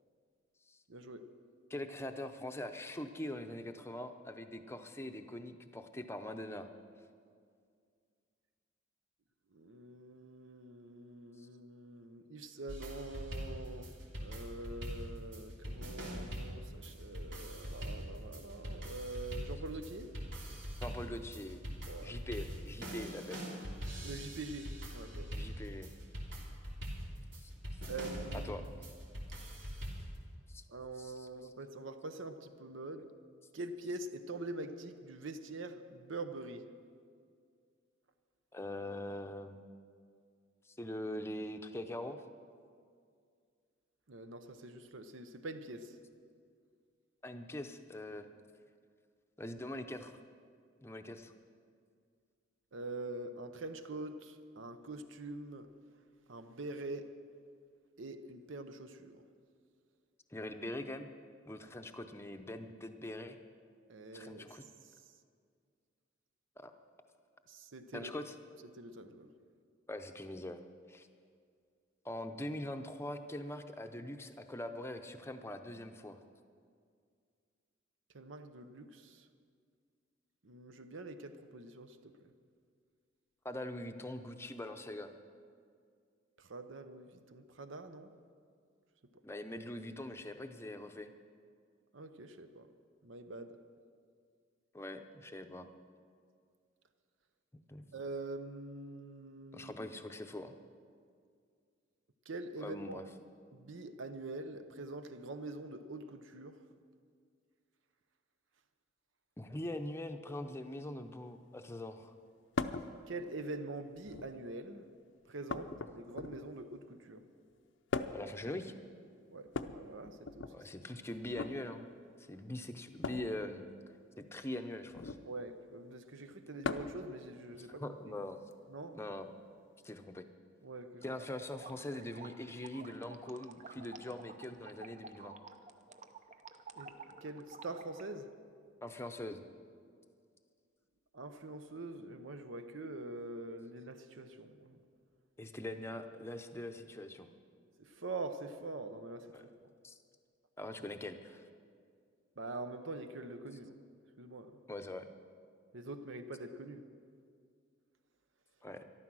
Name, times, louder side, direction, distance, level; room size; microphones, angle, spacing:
voice 1, 0.9-1.3 9.5-13.9 14.2-20.2 21.9-22.2 24.0-25.3 27.9-28.6 30.7-33.1 33.5-36.7 44.1-46.0 52.7-55.7 56.3-57.2 58.0-59.2 63.9-64.5 67.5-68.1 68.7-69.3 78.1-79.3 80.4-82.3 86.4-88.1 91.9-92.7 93.0-93.6 97.9-99.9 102.3-103.1 103.5-106.6 113.1-114.9 115.3-117.2 119.3-120.7 125.2-128.1 128.7-129.0 130.6-131.1 136.7-136.9 137.2-138.3 141.1-144.8 147.8-149.3 149.6-149.7 152.4-153.8 154.2-154.6 155.7-156.8, right 2 dB, 80° right, 0.8 m, -45 dB
voice 2, 1.7-6.7 11.4-11.5 20.8-21.6 22.0-23.4 25.3-25.9 27.3-27.5 28.3-28.8 30.5-30.6 31.0-31.3 38.5-39.6 40.6-42.2 47.2-48.3 49.4-50.2 50.8-51.3 60.3-61.1 61.4-63.4 64.1-64.6 66.6-66.7 67.9-68.4 69.9-70.6 70.9-71.1 72.0-76.2 83.4-85.1 89.2-91.1 94.7-95.7 97.5-97.9 99.5-100.5 102.6-103.0 109.4-112.1 118.1-118.7 120.5-121.9 122.2-123.6 124.2-125.2 127.6-128.4 128.9-129.3 129.8-130.2 131.0-135.3 138.8-139.4 145.4-147.3 149.3-149.4 149.8-150.0 150.6-151.4 154.7-155.1 158.6-158.8, left 1 dB, 15° left, 0.6 m, -43 dB
sound 1, 12.7-30.2, equal, 65° right, 3.0 m, -43 dB
sound 2, 112.6-112.9 114.0-114.5 115.5-116.6 117.9-118.3 119.5-120.5 121.2-121.6 123.0-123.3 124.9-125.3 126.6-127.0 128.5-128.6 129.8-129.9, left 4 dB, 70° left, 0.6 m, -39 dB
sound 3, 131.0-138.0, right 4 dB, 40° right, 0.6 m, -51 dB
13.5 x 12.0 x 6.2 m
head